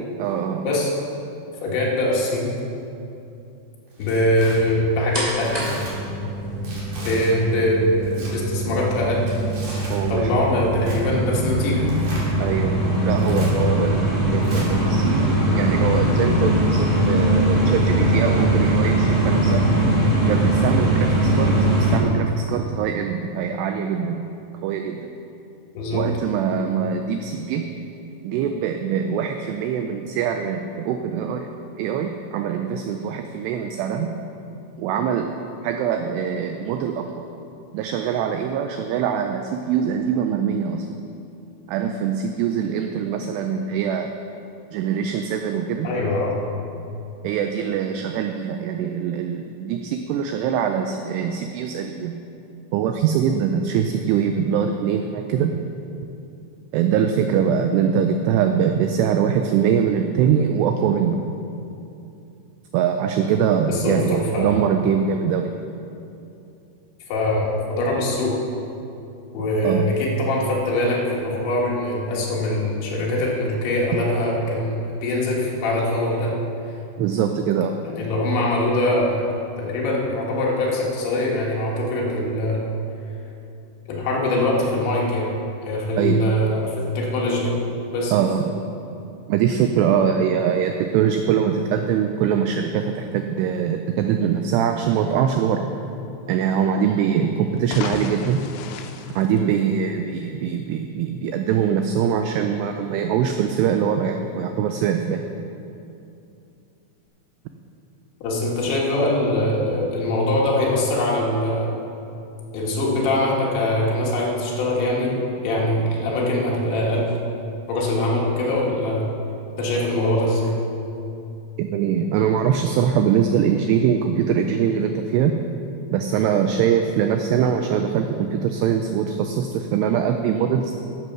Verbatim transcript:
اه بس فجت بقى الصين ب- بحاجات أقل، ب- ب- باستثمارات أقل، هو ما شاء الله. طلعنا تقريبا نفس النتيجة. ايوه، لا هو هو جامد خالص. يعني هو زي ما انت قلت بالظبط، آه، شات جي بي تي او اوبن اي اي في خمسة ده بنستعمل جرافيكس كارد، بنستعمل جرافيكس كارد هاي اند، هاي عالية جدا، قوية جدا. وقت بالظبط. ما ما ديب سيك جه جه ب واحد في المية من سعر اوبن اي اي اي، عمل انفستمنت واحد في المية من سعرها، وعمل حاجة آه، موديل أقوى. ده شغال على إيه بقى؟ شغال على سي بي يوز قديمة مرمية أصلا. عارف السي بي يوز الانتل مثلا اللي هي جنريشن سبعة وكده، أيوه. هي دي اللي شغال بيها. يعني الديب سيك كله شغال على سي بي يوز قديمة. هو رخيصة جدا، هتشيل سي بي يو ايه بدولار اتنين حاجة كده. ده الفكرة بقى، إن أنت جبتها ب- بسعر واحد في المية من التاني وأقوى منه. فعشان كده بالظبط. يعني ف... دمر الجيم جامد أوي. ف... فضرب السوق. اه، وأكيد طبعا خدت بالك في الأخبار إن الأسهم الشركات الأمريكية أغلبها كان بينزل بعد الخبر ده. بالظبط كده، اه. يعني اللي هم عملوه ده تقريبا يعتبر كارثة اقتصادية. يعني أعتقد ال- الحرب دلوقتي في المايك، يعني هي في ايوه، ال- في التكنولوجي اه، بس. اه. ما دي الفكرة، اه. هي هي التكنولوجي كل ما تتقدم كل ما الشركات هتحتاج آه، تجدد من نفسها عشان ما تقعش لورا. يعني هم قاعدين بكومبيتيشن عالي جدا، قاعدين بي بي بي بي بي بيقدموا من نفسهم عشان ما, ما يقعوش في السباق اللي ورا. يعني هو يعتبر سباق سباق. بس أنت شايف بقى ال- ال- الموضوع ده هيأثر على ال- السوق بتاعنا احنا ك- كناس عايزة تشتغل، يعني يعني الأماكن هتبقى أقل، فرص العمل وكده، ولا أنت شايف الموضوع ده إزاي؟ يعني انا ما اعرفش الصراحة بالنسبة للانجينيرنج، كمبيوتر انجينيرنج اللي انت فيها، بس انا شايف لنفسي انا، وعشان دخلت كمبيوتر ساينس وتخصصت في ان انا ابني موديلز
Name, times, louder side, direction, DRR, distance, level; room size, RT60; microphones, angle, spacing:
voice 1, 0.2-0.7 9.9-10.4 12.4-19.8 20.3-24.2 24.6-25.1 25.9-27.7 28.2-31.5 31.8-34.2 34.8-35.3 35.6-37.3 37.7-41.0 41.7-44.1 44.7-45.9 47.2-52.2 52.7-55.5 56.7-61.2 62.7-65.5 69.6-69.9 77.0-77.7 86.0-86.2 88.1-88.6 89.3-95.7 96.3-98.4 99.2-105.2 121.6-125.3 125.9-130.7, right 8 dB, 90° right, 6 dB, 2.4 m, -23 dB
voice 2, 1.6-2.5 4.0-5.8 7.0-9.3 10.1-11.9 25.8-26.0 45.8-46.3 63.7-64.5 67.1-68.4 69.3-76.3 77.9-79.2 79.6-82.6 83.9-85.3 85.6-87.6 87.9-88.1 108.2-111.7 112.5-117.1 117.7-119.1 119.6-120.5, left 1 dB, 75° left, -3 dB, 3.9 m, -22 dB
Tearing, 3.9-4.6 5.4-5.9 6.6-7.3 8.0-8.3 9.1-10.0 10.8-11.0 11.8-12.3 13.1-13.5 14.4-14.7, right 2 dB, 45° right, 3.2 m, -37 dB
sound 1, 5.1-22.0, right 1 dB, 10° right, 2.0 m, -21 dB
sound 2, 97.5-100.1, left 5 dB, 90° left, 3.0 m, -33 dB
10.5 x 7.7 x 6.0 m, 2.7 s
omnidirectional pair, 5.4 m